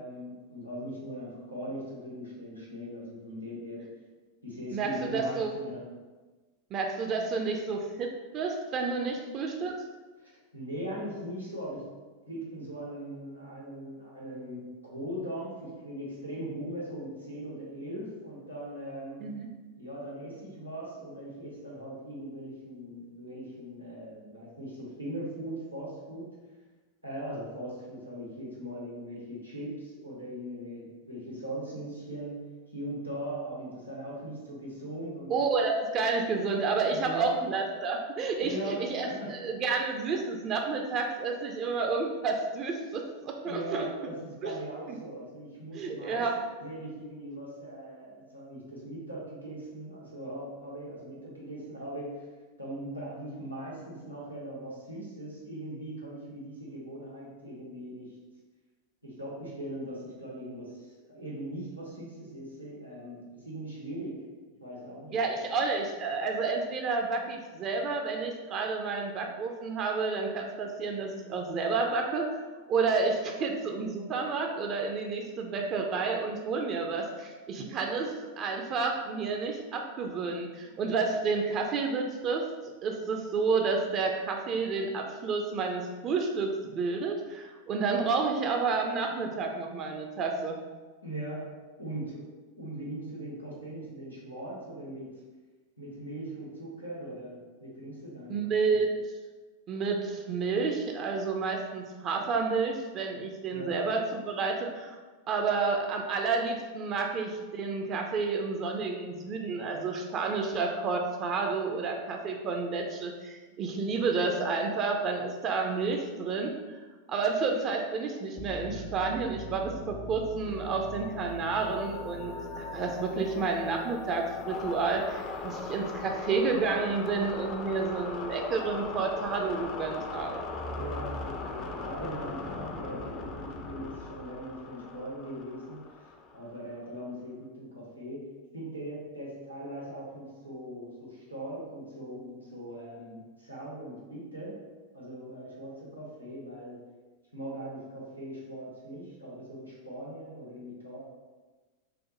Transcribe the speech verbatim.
und halt nicht nur einfach gar nicht zur Verfügung stellen, schnell. Also von dem her, ich sehe es merkst du, dass du, ja. merkst du, dass du nicht so fit bist, wenn du nicht frühstückst? Nee, eigentlich nicht so, aber ich kriege dann so einen, einen, einen Kohldampf. Ich kriege extrem Hunger, so um zehn oder elf und dann, ähm, Mhm. ja, dann esse ich was oder ich esse dann halt irgendwelchen, welchen, äh, weiß nicht, so Fingerfood, Fastfood. Äh, also Fastfood sage ich jetzt mal irgendwelche Chips oder irgendwelche Salzsüßchen hier und da. Ähm, das ist dann auch nicht so gesund und Oh, das ist gar nicht gesund, aber ich habe auch ein Laster. Ich, ja, ich esse äh, gerne Süßes. Nachmittags esse ich immer irgendwas Süßes. ja, das ist bei mir auch so. Also ich muss meist, Ja, wenn ich irgendwie was, äh, sagen ich, das Mittag gegessen, also hab, habe, also Mittag gegessen habe, dann brauche ich meistens nachher dann was Süßes. Irgendwie kann ich mir diese Gewohnheit irgendwie nicht, nicht abbestellen, dass ich dann irgendwas, eben nicht was Süßes esse. Ähm, ist irgendwie schwierig. Ich weiß auch ja, nicht. ich auch nicht. Also entweder backe ich selber, wenn ich gerade meinen Backofen habe, dann kann es passieren, dass ich auch selber backe. Oder ich gehe zum Supermarkt oder in die nächste Bäckerei und hole mir was. Ich kann es einfach mir nicht abgewöhnen. Und was den Kaffee betrifft, ist es so, dass der Kaffee den Abschluss meines Frühstücks bildet. Und dann brauche ich aber am Nachmittag noch mal eine Tasse. Ja, und, und wie nimmst du den Kaffee? Nimmst du den schwarz oder mit, mit Milch und Zucker oder wie trinkst du deinen Kaffee? Mit, mit Milch, also meistens Hafermilch, wenn ich den Ja, selber zubereite. Aber am allerliebsten mag ich den Kaffee im sonnigen Süden, also spanischer Cortado oder Kaffee con Leche. Ich liebe das einfach, dann ist da Milch drin. Aber zurzeit bin ich nicht mehr in Spanien. Ich war bis vor kurzem auf den Kanaren und da war das wirklich mein Nachmittagsritual, dass ich ins Café gegangen bin und mir so einen leckeren Cortado gegönnt habe. ja, super. Ja, in Italien, oder ich bin jetzt schon lange nicht mehr in Spanien gewesen, aber äh, die haben sehr guten Kaffee. Ich finde, der, der ist teilweise auch nicht so, so stark und so, und so ähm, sauer und bitter, also äh, schwarzer Kaffee, weil ich mag eigentlich Kaffee schwarz nicht, aber so in Spanien oder in Italien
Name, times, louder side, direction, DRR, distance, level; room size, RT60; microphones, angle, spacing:
voice 1, 0.0-3.9 4.4-5.8 10.2-11.8 12.3-19.2 19.8-26.4 27.0-35.3 36.8-37.4 38.4-39.3 43.4-46.3 46.6-52.2 52.6-58.2 59.0-64.2 64.6-65.2 91.0-91.5 91.8-92.2 92.5-95.2 95.8-98.8 103.5-103.8 130.7-138.3 138.5-144.6 144.9-146.8 147.3-151.0, right 1 dB, 90° right, -5 dB, 1.0 m, -40 dB
voice 2, 4.7-5.5 6.7-9.8 19.2-19.5 35.3-43.9 44.4-44.5 44.9-45.0 45.7-46.4 65.1-72.3 72.7-82.5 82.8-90.6 98.3-98.9 99.7-105.0 105.3-116.8 117.1-130.4, right 4 dB, 35° right, 2 dB, 0.4 m, -30 dB
sound 1, 118.4-136.8, left 3 dB, 35° left, 0.4 m, -39 dB
4.7 x 2.1 x 2.9 m, 1.3 s
figure-of-eight pair, 90°, 0 cm